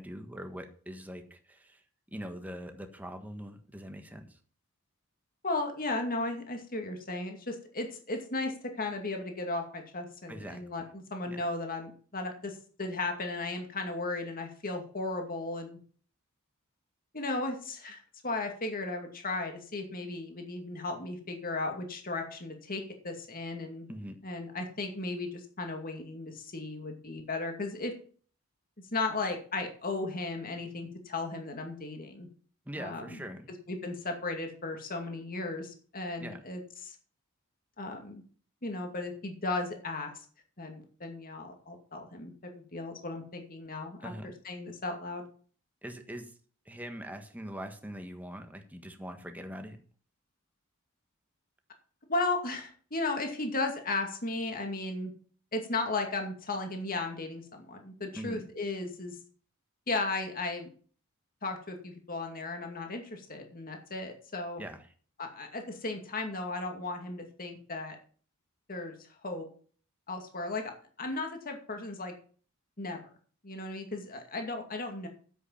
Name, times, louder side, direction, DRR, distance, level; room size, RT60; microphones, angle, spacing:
voice 1, 0.0-1.8 2.1-4.4 10.3-10.6 11.3-11.4 23.9-24.2 32.6-33.4 36.2-36.4 44.0-44.3 45.8-46.3 46.6-49.8 58.1-58.4 64.6-64.9, equal, 5° right, 5 dB, 1.5 m, -42 dB
voice 2, 5.4-15.8 17.1-23.9 24.2-27.9 28.9-32.3 32.8-33.2 33.7-37.0 37.8-38.2 38.6-40.1 40.6-42.3 42.7-45.2 52.1-55.1 55.5-59.1 59.9-60.7 61.4-64.6 65.2-68.0 68.7-69.5 70.1-70.7 71.0-72.1 72.8-73.0 73.4-75.1, left 2 dB, 40° left, 4 dB, 2.3 m, -35 dB
10.0 x 8.0 x 5.8 m, 0.44 s
head